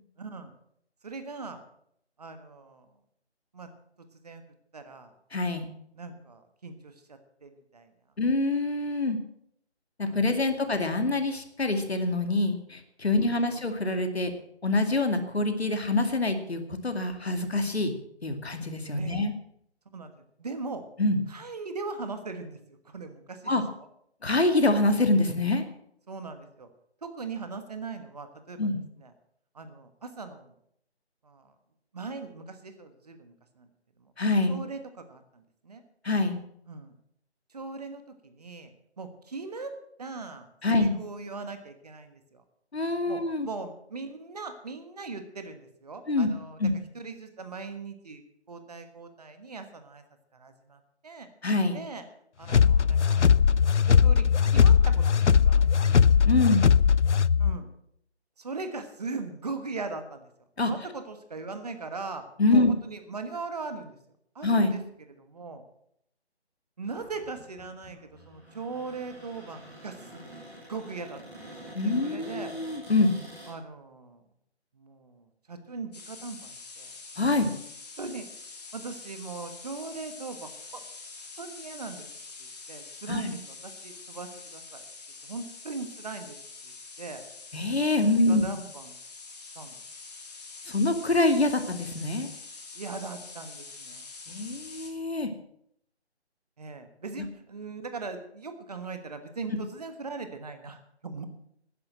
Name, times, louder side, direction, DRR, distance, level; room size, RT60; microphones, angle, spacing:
voice 1, 0.2-0.5 1.0-1.6 2.2-2.9 3.5-3.7 4.1-4.4 4.7-5.1 6.0-7.9 10.0-10.7 13.2-13.6 18.9-19.2 19.9-20.8 21.3-23.6 26.1-26.7 27.0-28.6 29.0-29.1 29.5-30.5 31.2-31.5 31.9-33.7 34.0-34.1 34.5-35.8 36.7-36.9 37.5-38.7 39.0-39.7 40.0-42.4 43.0-46.6 46.9-48.2 48.5-50.0 50.3-51.3 51.7-52.0 52.4-55.7 57.4-57.7 58.4-60.3 60.6-64.0 64.3-64.8 65.2-65.6 66.8-70.2 70.7-71.5 71.8-72.5 73.5-74.2 74.7-77.3 78.0-78.3 78.7-80.8 81.4-82.1 82.7-84.8 85.2-86.4 86.6-87.2 88.3-89.0 89.5-89.8 92.7-94.1 96.6-101.3, right 4 dB, 35° right, 8 dB, 1.5 m, -40 dB
voice 2, 5.3-5.7 8.2-9.2 10.0-14.3 14.6-17.9 18.2-19.3 21.0-21.2 23.5-23.6 24.2-25.6 28.6-28.8 34.2-34.6 36.0-36.4 40.6-40.9 42.7-43.5 46.1-46.3 46.6-46.8 51.4-51.8 56.3-56.7 60.6-60.7 62.4-62.7 64.4-64.8 71.7-73.1 77.2-77.5 83.1-83.3 87.5-88.5 90.7-92.3 94.3-95.3, left 2 dB, 65° left, 7 dB, 2.3 m, -25 dB
sound 1, 52.5-57.6, left 7 dB, 90° left, 0.5 m, -20 dB
Cupboard open or close, 66.8-73.5, equal, 5° right, 4.3 m, -47 dB
sound 2, 75.9-94.9, left 4 dB, 35° left, 2.5 m, -45 dB
12.0 x 10.5 x 7.6 m, 0.72 s
figure-of-eight pair, 150°, 34 cm